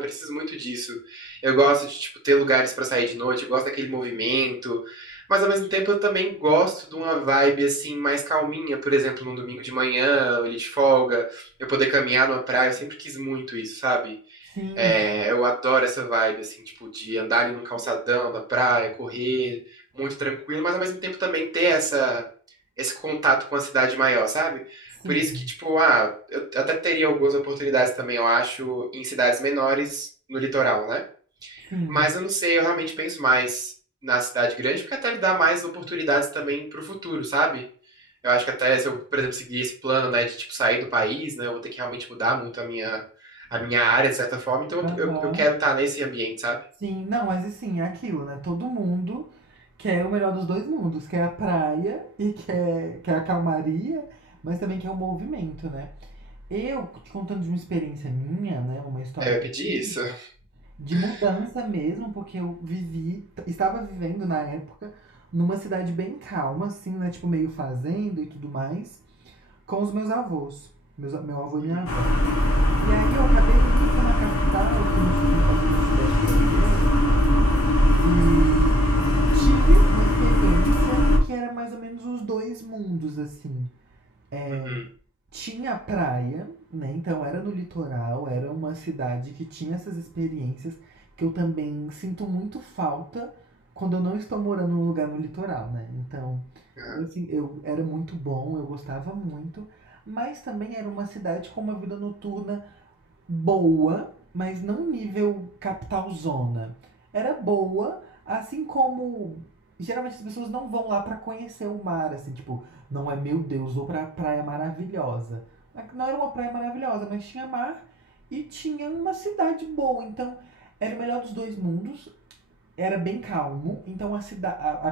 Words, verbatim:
Eu preciso muito disso. Eu gosto de tipo, ter lugares pra sair de noite, eu gosto daquele movimento. Mas ao mesmo tempo eu também gosto de uma vibe assim mais calminha. Por exemplo, num domingo de manhã, ali de folga, eu poder caminhar numa praia. Eu sempre quis muito isso, sabe? É, eu adoro essa vibe, assim, tipo, de andar ali no calçadão da praia, correr, muito tranquilo. Mas ao mesmo tempo também ter essa, esse contato com a cidade maior, sabe? Por isso que, tipo, ah, eu até teria algumas oportunidades também, eu acho, em cidades menores no litoral, né? Hum. Mas eu não sei, eu realmente penso mais na cidade grande, porque até me dá mais oportunidades também pro futuro, sabe? Eu acho que até se eu, por exemplo, seguir esse plano, né, de, tipo, sair do país, né, eu vou ter que realmente mudar muito a minha, a minha área, de certa forma, então uhum. eu, eu quero estar nesse ambiente, sabe? Sim, não, mas assim, é aquilo, né? Todo mundo quer o melhor dos dois mundos, quer a praia e quer, quer a calmaria, mas também quer o movimento, né? Eu, te contando de uma experiência minha, né? Uma história... É, eu pedi isso. De mudança mesmo, porque eu vivi... Estava vivendo, na época, numa cidade bem calma, assim, né? Tipo, meio fazenda e tudo mais. Com os meus avós. Meus, meu avô e minha avó. E aí eu acabei indo na capital, que a gente tinha fazer o Sudeste brasileiro. E tive uma experiência que era mais ou menos os dois mundos, assim. É, uhum. Tinha praia, né? Então era no litoral, era uma cidade que tinha essas experiências que eu também sinto muito falta quando eu não estou morando num lugar no litoral, né? Então, uhum. assim, eu, era muito bom, eu gostava muito, mas também era uma cidade com uma vida noturna boa, mas não nível capitalzona. Era boa, assim como... Geralmente as pessoas não vão lá pra conhecer o mar, assim, tipo, não é, meu Deus, vou pra praia maravilhosa. Não era uma praia maravilhosa, mas tinha mar e tinha uma cidade boa. Então, era o melhor dos dois mundos, era bem calmo. Então, a cidade...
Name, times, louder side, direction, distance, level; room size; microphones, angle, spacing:
voice 1, 0.0-14.5 14.8-16.5 16.8-19.6 19.9-22.2 22.8-31.0 31.4-33.7 34.0-37.6 38.2-46.6 59.2-60.3 60.9-61.1 71.7-71.8 84.6-84.8 96.8-97.0, right 2 dB, 20° right, 1.2 m, -24 dB
voice 2, 14.5-14.9 25.0-25.4 31.7-32.1 44.8-45.4 46.8-55.9 56.2-59.3 59.7-60.1 60.8-69.0 69.2-69.4 69.7-70.7 71.0-72.1 72.5-77.0 78.0-78.9 79.3-83.7 84.3-84.9 85.3-93.4 93.8-96.4 96.9-102.8 103.3-106.8 107.1-109.5 109.8-115.4 115.7-117.9 118.3-122.1 122.8-124.9, right 3 dB, 50° right, 0.5 m, -29 dB
sound 1, 71.9-81.2, equal, 85° left, 1.2 m, -19 dB
4.9 x 2.9 x 2.9 m
head